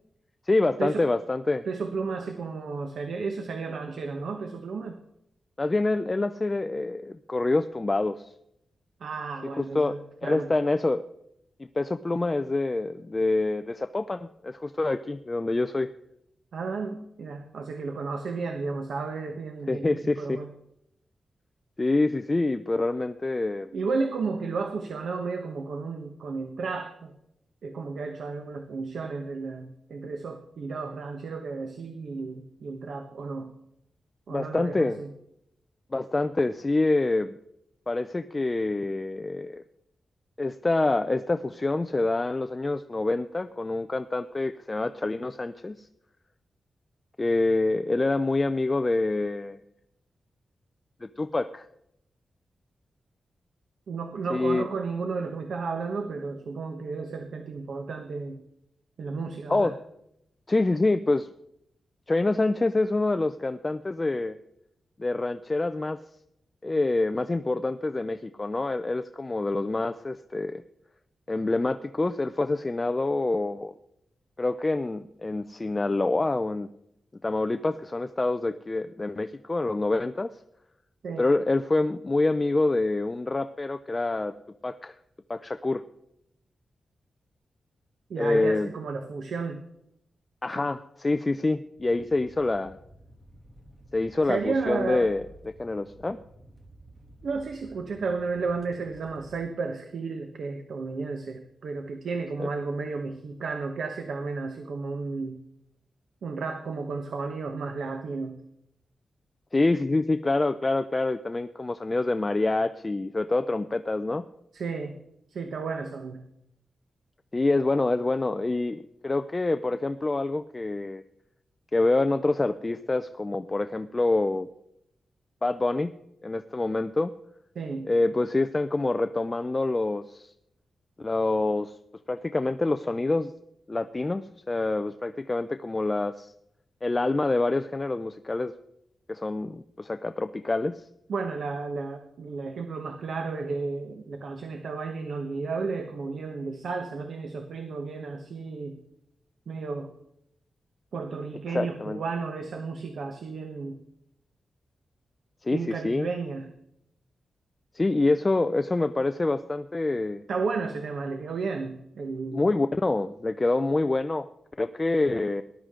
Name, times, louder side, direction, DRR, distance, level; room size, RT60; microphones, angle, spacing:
voice 1, 0.5-1.6 5.6-8.3 9.6-10.0 10.2-11.0 11.8-15.9 19.7-20.4 21.8-23.7 34.3-35.0 35.9-37.3 37.9-39.6 40.4-45.9 47.2-49.6 51.0-51.7 54.3-54.7 59.5-59.8 60.5-61.3 62.1-64.4 65.0-66.0 66.6-70.6 71.3-73.7 74.4-76.7 77.2-80.3 81.2-84.3 84.6-84.9 85.3-85.8 88.2-88.7 90.4-92.8 93.9-95.2 95.6-96.2 102.4-102.5 109.5-114.2 117.3-121.0 121.7-124.5 125.4-125.9 126.2-127.1 127.9-130.3 131.0-131.7 132.1-133.3 133.7-136.3 136.8-138.5 139.1-140.7 151.5-152.0 155.4-156.1 157.7-160.2 162.3-164.3 164.6-165.4, left 2 dB, 20° left, 9 dB, 0.4 m, -26 dB
voice 2, 1.6-5.0 9.0-10.5 16.5-20.5 23.7-27.1 27.6-33.5 34.3-35.1 53.9-58.4 59.0-59.7 81.0-81.2 88.1-89.6 90.5-90.8 94.3-95.1 97.2-105.4 106.2-108.4 114.5-115.0 115.3-116.3 127.5-127.9 141.1-148.8 149.5-149.9 150.9-153.8 155.5-156.5 160.3-162.5, right 4 dB, 70° right, 5 dB, 1.2 m, -33 dB
sound 1, 91.8-99.4, right 1 dB, 10° right, 1.5 m, -52 dB
19.0 x 11.5 x 3.7 m, 0.78 s
wide cardioid pair, 170°, 0 cm